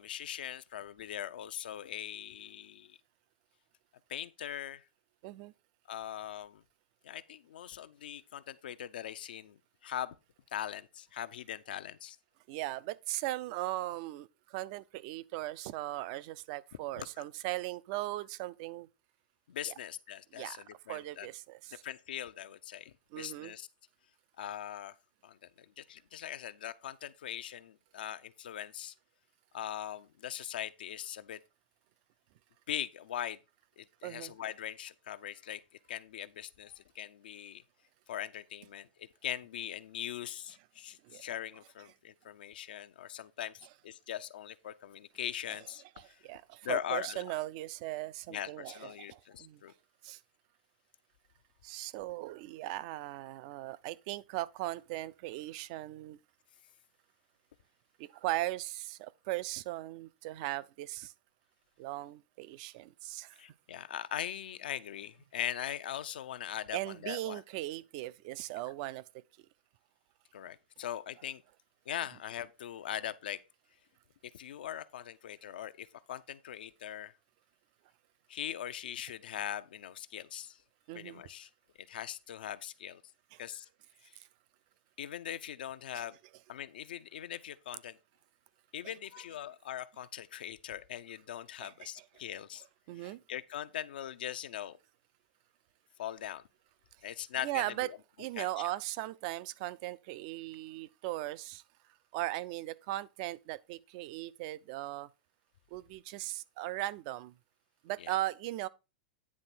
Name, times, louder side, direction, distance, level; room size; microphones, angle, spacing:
voice 1, 0.0-3.0 4.1-4.8 5.9-6.6 7.0-9.6 9.8-10.2 10.5-12.2 17.0-17.1 19.5-21.3 21.8-23.7 24.4-24.9 25.2-28.9 29.5-31.4 32.7-33.4 33.8-35.6 35.9-37.6 38.1-46.2 46.6-47.4 48.3-49.7 63.4-67.4 70.3-71.4 71.9-73.4 74.3-77.1 78.3-80.6 80.9-81.5 81.8-83.0 83.4-83.7 84.0-84.2 85.0-86.2 86.5-88.0 88.7-92.6 93.0-94.8 96.0-96.4 97.0-98.0 98.4-98.7 108.0-108.1, left 11 dB, 80° left, 0.7 m, -41 dB
voice 2, 12.5-18.9 19.7-19.8 20.3-20.6 20.9-21.8 23.1-23.5 34.0-34.3 41.0-41.2 46.0-49.6 50.0-50.2 51.6-56.2 58.0-61.1 61.8-63.4 66.7-69.2 80.9-81.2 83.3-83.4 85.9-86.1 91.6-91.9 92.9-93.2 97.4-97.9 98.2-101.6 102.1-105.1 105.7-107.3 107.8-108.7, right 17 dB, 50° right, 0.5 m, -38 dB
9.6 x 3.3 x 6.0 m
hypercardioid pair, 130°, 5 cm